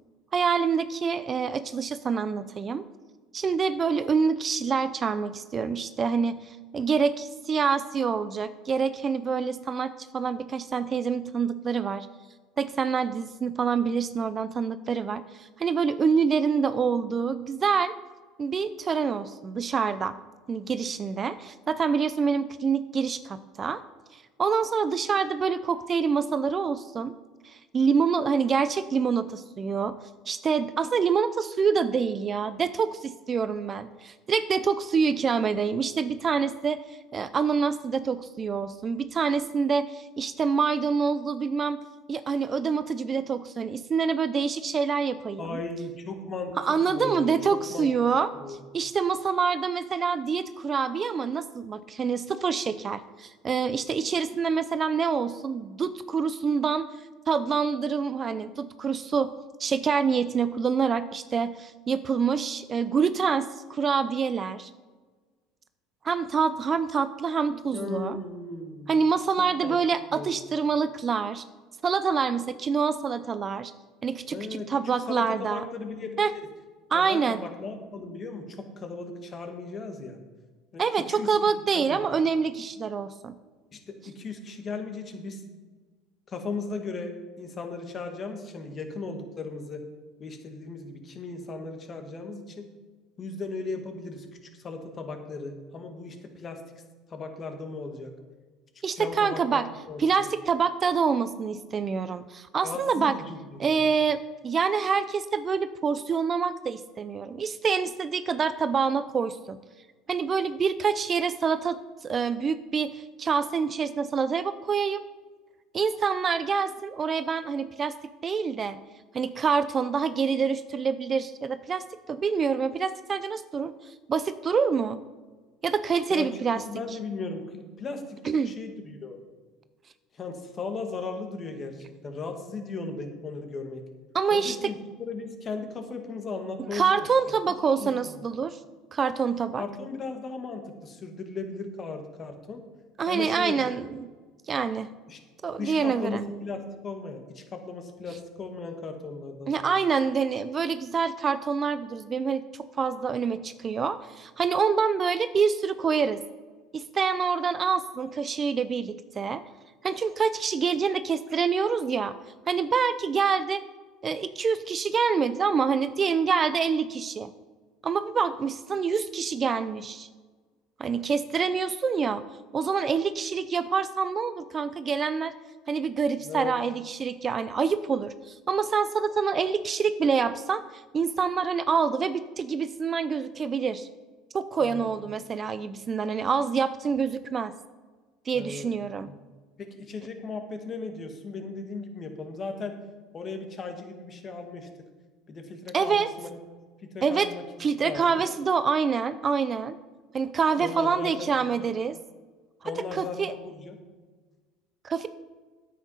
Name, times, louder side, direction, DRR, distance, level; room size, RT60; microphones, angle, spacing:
voice 1, 0.3-2.8 3.3-12.1 12.6-17.9 18.4-20.1 20.5-23.8 24.1-27.1 27.4-30.0 30.3-36.8 37.1-41.8 42.1-45.6 46.6-56.8 57.3-59.3 59.6-64.7 66.0-68.2 68.9-71.4 71.8-73.7 74.0-75.6 76.2-76.3 76.9-77.4 80.8-83.3 98.8-99.7 100.0-103.2 103.6-109.6 110.1-115.0 115.7-117.9 118.2-118.8 119.1-123.7 124.1-125.0 125.6-126.6 128.2-128.5 134.1-134.7 136.7-138.6 138.9-139.6 143.0-144.1 144.5-144.9 145.4-146.2 149.5-152.4 152.8-156.2 156.7-159.4 159.8-162.1 162.5-163.6 164.0-167.3 167.8-170.1 170.8-172.2 172.5-175.3 175.7-183.9 184.3-187.5 188.3-189.1 195.7-196.1 197.0-197.3 197.6-199.8 200.1-202.0 202.6-203.3 204.8-205.1, right 6 dB, 35° right, 13 dB, 0.5 m, -26 dB
voice 2, 45.4-46.5 46.9-47.9 48.3-48.6 67.7-68.9 69.6-69.8 70.1-70.4 74.3-76.2 76.9-80.2 80.7-80.8 81.1-81.3 81.7-82.0 83.7-83.8 84.1-85.4 86.3-89.8 90.2-92.7 93.2-94.3 94.6-96.6 97.1-98.1 99.0-99.6 99.9-100.3 102.6-103.9 126.1-126.3 126.7-128.2 128.5-129.2 130.1-133.8 134.3-137.1 137.6-138.2 139.6-142.6 143.0-143.7 145.1-145.2 145.6-149.7 176.2-176.5 184.6-184.9 188.3-188.7 189.1-189.2 189.6-192.8 193.1-194.9 195.3-196.3 196.8-197.4 197.8-198.2 200.6-201.3 201.6-201.7 202.6-203.8, left 3 dB, 35° left, 5 dB, 1.9 m, -36 dB
9.2 x 8.5 x 5.6 m, 1.4 s
supercardioid pair, 90°, 0 cm